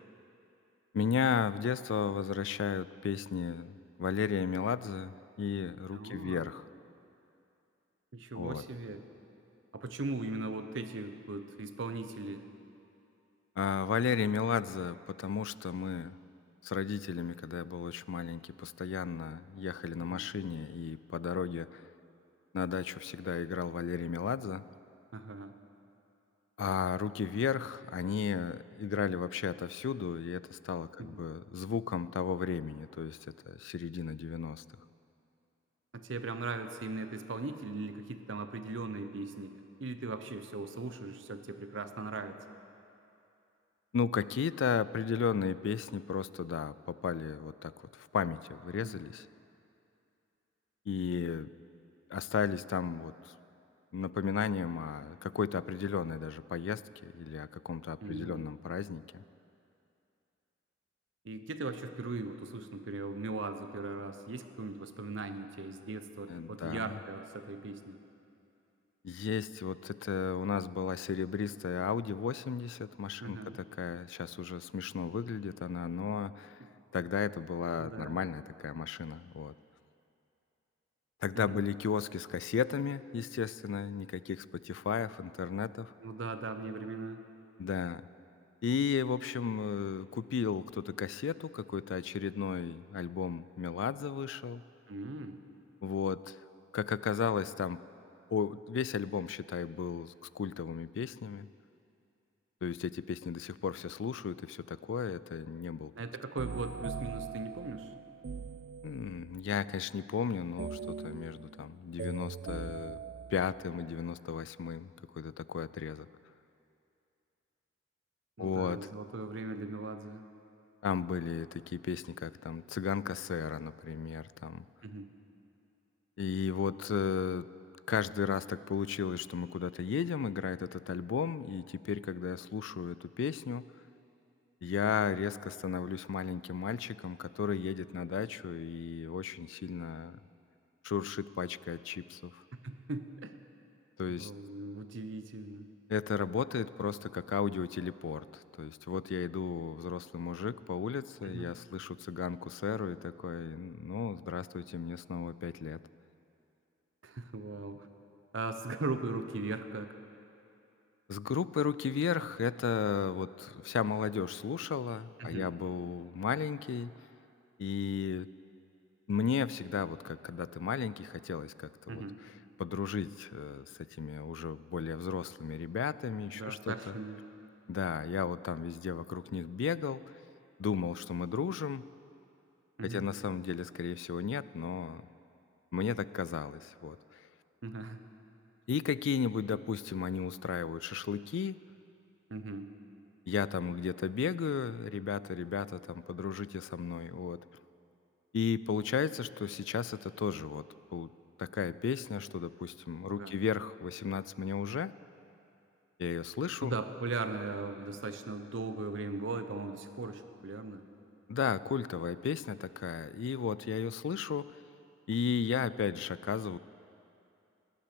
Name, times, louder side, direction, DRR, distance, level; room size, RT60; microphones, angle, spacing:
voice 1, 0.9-6.6 8.3-8.6 13.6-16.2 16.6-21.8 22.5-24.6 26.6-33.2 33.5-34.6 43.9-49.3 50.9-51.5 52.1-53.1 53.9-59.2 66.3-67.0 69.0-76.6 76.9-79.5 81.2-85.9 87.6-88.0 88.6-94.6 95.8-96.4 96.7-97.8 98.3-101.5 102.6-105.9 108.8-113.0 113.3-116.1 118.4-118.9 120.8-124.7 126.2-127.5 127.9-133.6 134.6-140.2 140.8-142.4 144.0-144.3 145.9-155.8 161.1-166.9 167.6-168.3 169.1-172.0 172.6-177.0 177.7-180.0 180.6-181.8 182.8-185.0 185.7-187.0 188.7-191.6 193.3-197.4 198.3-200.6 200.9-201.1 201.4-204.9 206.0-206.7 211.3-214.6 215.1-216.6, left 7 dB, 75° left, 18 dB, 0.3 m, -34 dB
voice 2, 5.9-6.4 8.1-9.0 9.7-12.4 20.1-20.3 25.1-25.6 31.0-31.2 35.9-39.5 39.8-42.4 48.8-49.0 58.0-58.4 61.2-68.0 73.2-73.6 76.6-76.7 77.8-78.2 81.3-81.6 86.0-87.2 94.9-95.4 105.9-107.9 118.4-120.2 124.8-125.1 142.6-143.3 144.1-145.7 151.2-151.5 157.0-157.9 158.3-159.9 165.2-165.5 171.9-172.2 176.3-177.2 182.8-183.1 187.6-188.0 192.3-192.7 203.1-203.3 206.6-210.8, right 3 dB, 85° right, 9 dB, 0.8 m, -39 dB
sound 1, 106.4-109.4 110.6-113.9, right 6 dB, 65° right, 0.3 m, -42 dB
15.5 x 10.5 x 6.8 m, 2.7 s
head